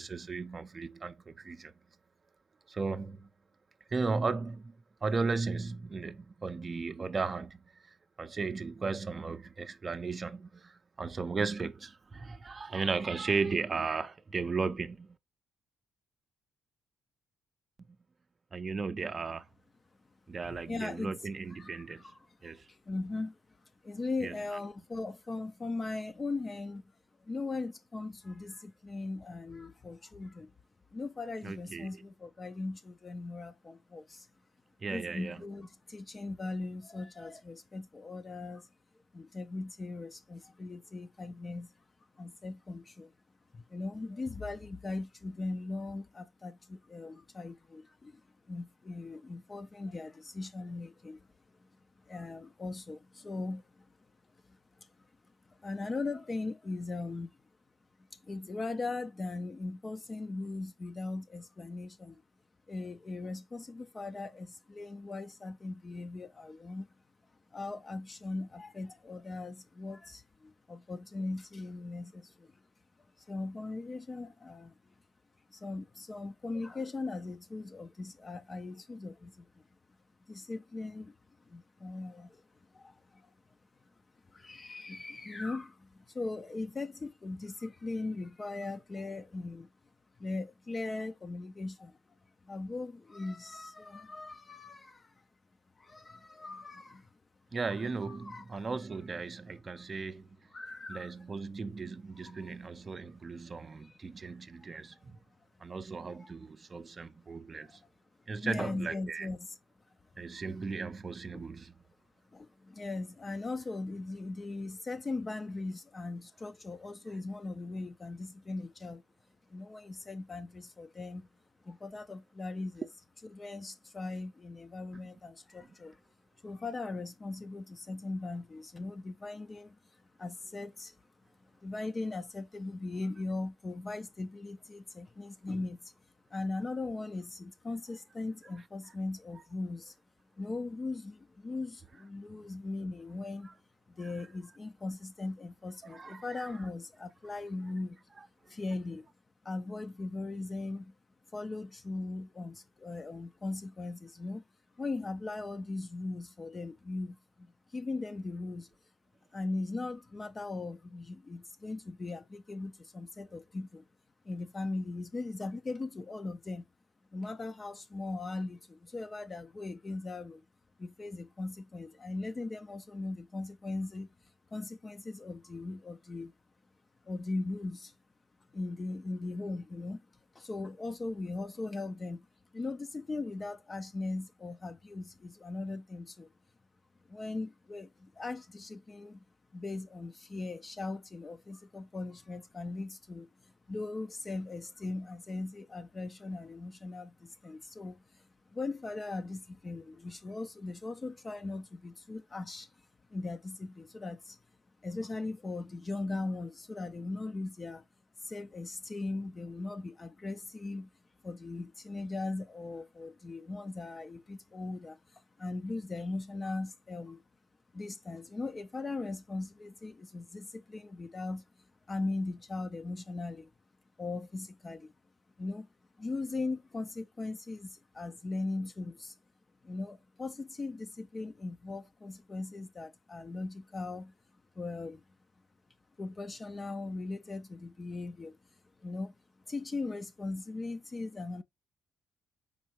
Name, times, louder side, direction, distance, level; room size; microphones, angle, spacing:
voice 1, 0.0-1.7 2.7-3.3 3.9-4.7 5.0-15.2 18.5-19.5 20.3-22.1 22.4-22.7 24.2-24.3 31.4-31.9 34.8-35.4 97.5-100.3 100.9-105.2 105.6-107.8 108.3-109.3 110.2-111.7 142.3-142.4 143.4-143.5 144.0-144.1 145.8-146.5, right 4 dB, 35° right, 0.5 m, -36 dB
voice 2, 20.4-21.1 21.6-23.4 23.8-26.8 27.2-30.5 30.9-34.3 34.9-38.7 39.1-41.7 42.2-43.1 43.5-48.2 48.5-51.7 52.0-53.9 54.5-54.9 55.5-57.4 58.1-62.2 62.7-66.9 67.5-72.6 73.2-74.8 75.5-79.5 80.3-81.1 81.5-82.4 82.7-83.3 84.3-89.7 90.2-92.0 92.4-95.1 95.8-97.1 97.7-97.8 98.0-98.7 99.7-99.8 100.5-101.2 102.1-102.5 103.8-104.0 104.6-104.7 106.1-106.3 107.7-107.8 108.4-109.6 110.2-110.3 111.3-111.4 112.3-119.0 119.5-121.3 121.6-122.9 123.2-126.0 126.4-129.8 130.2-131.0 131.4-135.9 136.3-139.9 140.4-143.5 143.9-148.0 148.5-149.1 149.4-150.9 151.3-154.4 154.8-158.7 159.3-163.9 164.2-166.6 167.1-170.4 170.8-174.1 174.5-176.3 177.0-177.9 178.5-180.1 180.3-182.3 182.5-186.3 187.1-189.2 189.5-202.7 203.1-204.4 204.8-207.9 208.2-210.9 211.2-217.2 217.7-221.4 221.9-223.5 224.0-224.9 225.4-225.7 226.0-229.2 229.6-234.1 234.6-235.0 236.0-238.4 238.8-239.2 239.5-241.4, left 3 dB, 30° left, 0.4 m, -39 dB
4.3 x 3.6 x 3.0 m
cardioid pair, 90°, 0 cm